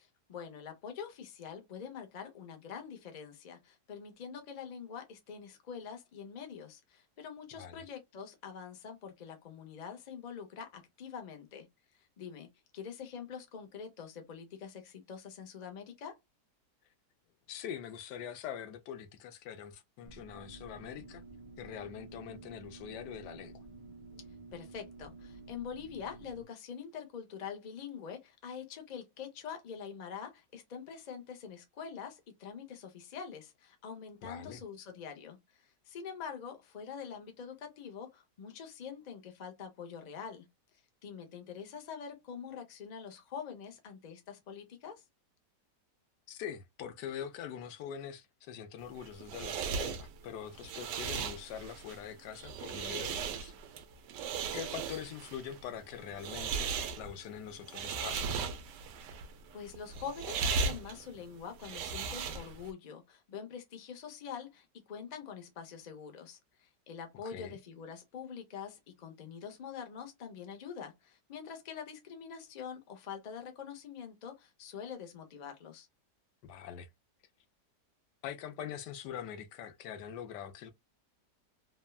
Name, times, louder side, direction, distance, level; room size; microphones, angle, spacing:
voice 1, 0.0-11.7 12.0-12.5 12.7-16.2 24.5-40.5 41.0-45.0 59.5-75.9, left 7 dB, 55° left, 0.4 m, -45 dB
voice 2, 7.5-7.8 17.5-21.2 21.6-23.6 34.2-34.6 46.3-53.5 54.5-56.7 57.0-58.4 67.2-67.6 76.4-76.9 78.2-80.7, left 9 dB, 90° left, 1.2 m, -43 dB
Electrical Hum.R, 20.1-26.4, right 3 dB, 50° right, 0.3 m, -51 dB
sound 1, 48.8-62.7, right 5 dB, 85° right, 1.2 m, -37 dB
3.4 x 2.1 x 2.3 m
omnidirectional pair, 1.8 m